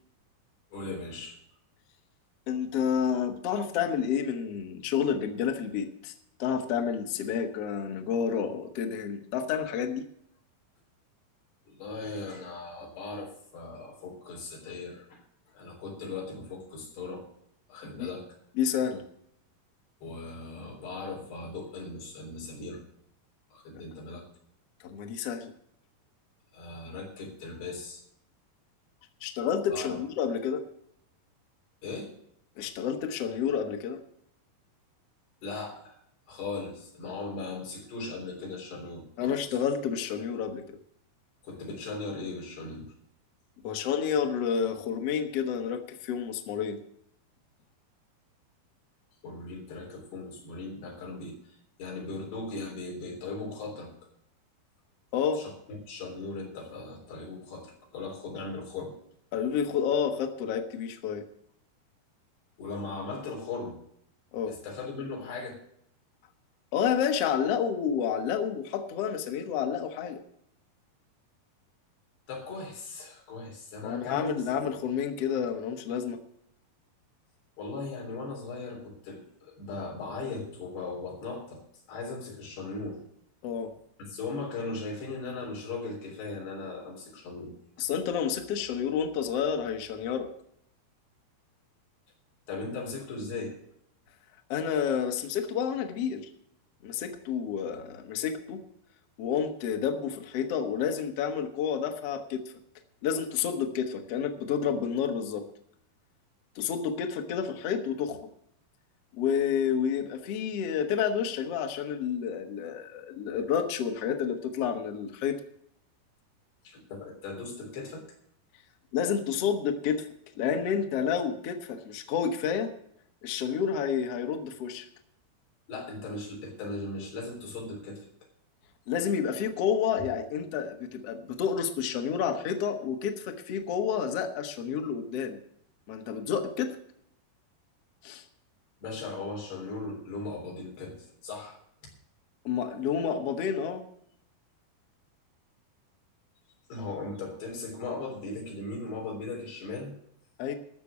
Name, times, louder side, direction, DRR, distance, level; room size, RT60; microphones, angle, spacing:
voice 1, 0.7-1.4 11.7-15.2 15.5-17.3 17.7-18.3 20.0-22.8 23.5-24.3 26.5-28.0 29.7-30.0 31.8-32.1 35.4-36.0 36.3-39.6 41.4-42.9 49.2-53.9 55.3-58.9 62.6-63.8 64.5-65.6 72.3-74.4 77.6-81.6 81.9-83.0 84.0-87.6 92.5-93.6 116.6-118.0 125.7-128.1 138.8-141.6 146.7-150.0, left 3 dB, 85° left, 0 dB, 5.7 m, -38 dB
voice 2, 2.5-6.1 6.4-10.0 17.9-18.1 18.6-19.0 24.8-25.5 29.2-30.6 32.6-34.0 39.2-40.8 43.6-46.8 55.1-55.4 59.3-61.2 64.3-64.6 66.7-70.2 73.8-76.2 83.4-83.7 87.8-90.3 94.5-96.3 96.8-98.6 99.2-102.4 103.0-105.4 106.5-108.2 109.1-115.4 118.9-120.1 120.3-122.7 123.2-124.9 128.9-135.4 135.9-136.7 138.0-138.2 142.4-143.8 150.4-150.5, left 7 dB, 65° left, 6 dB, 1.5 m, -30 dB
13.5 x 6.9 x 8.4 m, 0.71 s
omnidirectional pair, 4.5 m